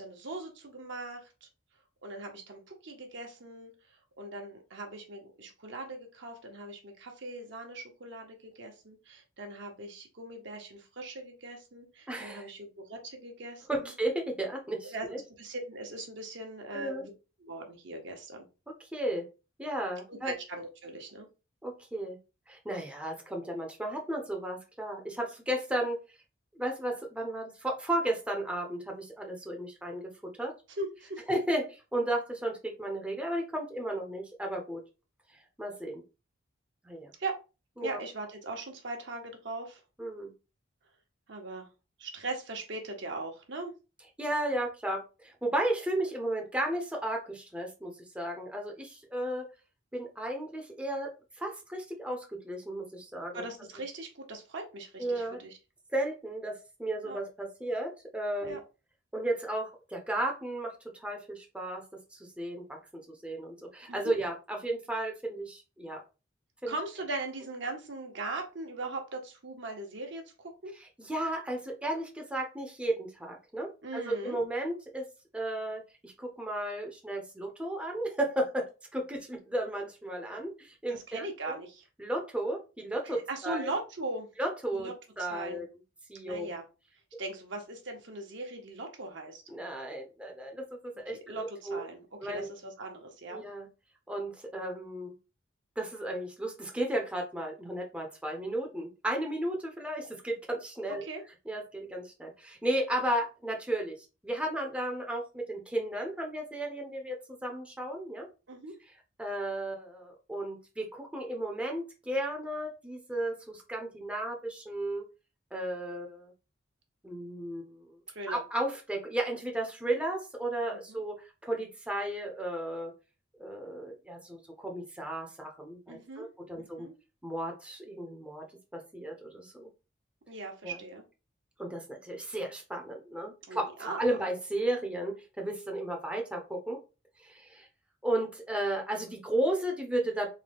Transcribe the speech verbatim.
'ne Soße zu gemacht und dann habe ich Tteokbokki gegessen und dann habe ich mir Schokolade gekauft, dann habe ich mir Kaffee-Sahne-Schokolade gegessen, dann habe ich Gummibärchen Frösche gegessen, dann habe ich Yogurette gegessen. Okay, ja, nicht Ja, es ist schlecht. 'n bisschen es ist 'n bisschen, äh, Ja. geworden hier gestern. Okay, ja, Und ja. Salzstangen natürlich, ne? Okay. Na ja, es kommt ja manchmal hat man so was, klar. Ich habe es gestern weißt du was wann war das? Vor vorgestern Abend habe ich alles so in mich reingefuttert und dachte schon, ich kriege meine Regel, aber die kommt immer noch nicht. Aber gut, mal sehen. Na ja. Ja. Ja, Ja. ich warte jetzt auch schon zwei Tage drauf. Mhm. Aber Stress verspätet ja auch, ne? Ja, ja, klar. Wobei ich fühle mich im Moment gar nicht so arg gestresst, muss ich sagen. Also, ich, äh, bin eigentlich eher fast richtig ausgeglichen, muss ich Oh, sagen. das ist Also richtig gut. Das freut mich richtig für Ja, dich. selten, dass mir so Ja. was passiert. Ja. Ähm, und jetzt auch der Garten macht total viel Spaß, das zu sehen, wachsen zu sehen und so. Also, Mhm. ja, auf jeden Fall finde ich ja, finde ich Kommst du denn in diesen ganzen Garten überhaupt dazu, mal 'ne Serie zu gucken? Ja, also, ehrlich gesagt nicht jeden Tag, ne? Also, im Mhm. Moment ist äh, ich gucke mal schnell das Lotto an. Das gucke ich mir dann manchmal an im Das kenne ich gar Fernsehen. nicht. Lotto, die Okay. Ach so, Lottozahlen Lotto. Lottozahlen, Lottozahlen. Ah Ziehung. ja. Ich denke so: „Was ist denn für 'ne Serie, die Lotto heißt?“ Nein, nein, nein, das ist das Okay, echte Lotto, Lottozahlen. Okay, das weil ist was anderes, ja. ja, und, ähm, das ist eigentlich lust das geht ja grad mal noch nicht mal zwei Minuten. eine Minute vielleicht, das geht ganz schnell. Okay. Ja, es geht ganz schnell. Ne, aber natürlich. Wir haben dann dann auch mit den Kindern haben wir Serien, die wir zusammen schauen, ja? Mhm. Äh, und wir gucken im Moment gerne diese so skandinavischen, äh, hm, Au Thriller. Aufdeck ja, entweder Thrillers oder Mhm. so Polizei äh, äh, ja, so so Kommissarsachen, weißt du, Mhm, wo dann so 'n mhm. Mord irgend 'n Mord ist passiert oder so. Ja, Ja. verstehe. Und das ist natürlich sehr spannend, ne? Vor vor allem Ja. bei Serien, da willst du dann immer weiter gucken. Und, äh, also, die Große, die würde da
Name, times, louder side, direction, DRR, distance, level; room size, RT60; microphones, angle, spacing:
voice 1, 0.0-1.5 2.0-13.9 14.9-15.1 15.4-17.1 17.4-18.5 20.1-21.3 30.8-31.2 37.2-37.4 37.8-39.8 41.3-41.7 42.0-43.7 53.3-55.5 57.0-57.2 58.4-58.6 63.9-64.2 66.7-70.7 73.8-74.4 80.9-81.8 83.0-84.3 84.7-84.9 85.2-85.6 86.3-86.6 87.2-89.4 91.1-93.4 100.9-101.2 108.5-108.7 118.1-118.4 120.7-121.0 125.9-126.2 126.6-126.9 130.3-131.0 133.5-134.0, right 2 dB, 65° right, 3 dB, 1.0 m, -40 dB
voice 2, 12.1-12.5 13.7-15.2 16.7-17.0 18.7-19.3 19.6-20.3 21.6-22.2 22.5-26.0 26.5-30.0 30.4-30.5 31.3-34.8 35.3-36.0 36.8-37.1 37.8-38.0 40.0-40.3 44.2-49.4 49.9-53.4 55.0-55.4 55.9-58.6 59.1-60.7 61.0-61.8 62.1-66.0 66.6-66.7 70.8-75.1 75.3-78.7 78.9-81.6 82.0-83.7 84.4-84.9 85.2-85.7 86.1-86.6 89.5-91.8 92.2-92.5 93.3-93.7 94.1-95.1 95.8-101.0 101.5-103.9 104.2-107.2 107.4-108.3 109.2-115.0 115.5-116.3 117.0-118.0 118.3-122.9 123.4-126.9 127.2-128.4 128.7-129.7 130.6-130.8 131.6-136.8 137.2-137.7 138.0-140.3, right 1 dB, 5° right, 1 dB, 0.6 m, -34 dB
3.8 x 2.2 x 3.4 m, 0.30 s
head